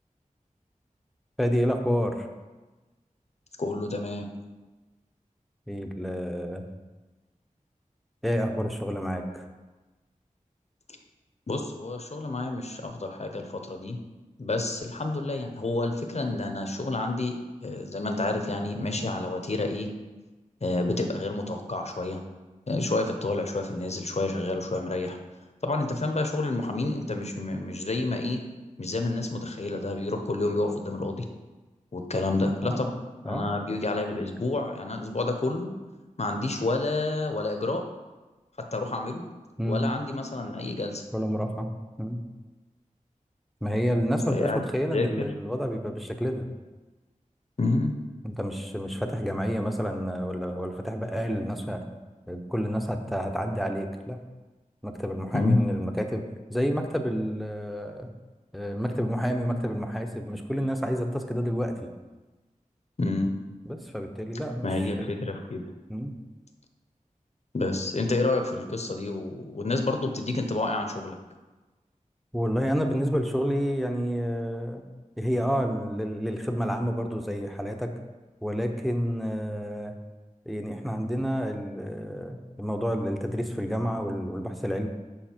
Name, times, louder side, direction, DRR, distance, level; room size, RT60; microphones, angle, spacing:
voice 1, 1.4-2.3 5.7-6.6 8.2-9.5 32.4-32.9 33.2-33.5 39.6-39.8 41.1-41.7 42.0-42.2 43.6-46.5 48.2-51.8 52.3-54.2 54.8-56.2 56.5-58.1 58.5-61.8 63.6-64.7 65.0-65.1 65.9-66.2 72.3-74.8 75.2-77.9 78.4-79.9 80.4-84.9, equal, ahead, 4 dB, 0.9 m, -29 dB
voice 2, 3.6-4.3 11.5-14.0 14.4-17.4 17.6-19.9 20.6-22.2 22.7-25.2 25.6-28.4 28.8-31.2 31.9-32.9 33.2-35.7 36.2-37.8 38.7-39.2 39.6-41.0 44.3-44.6 44.9-45.3 47.6-47.9 55.3-55.6 63.0-63.3 64.6-65.7 67.5-71.2, left 2 dB, 50° left, 4 dB, 0.8 m, -29 dB
7.3 x 5.3 x 4.5 m, 1.2 s
wide cardioid pair, 40°, 14 cm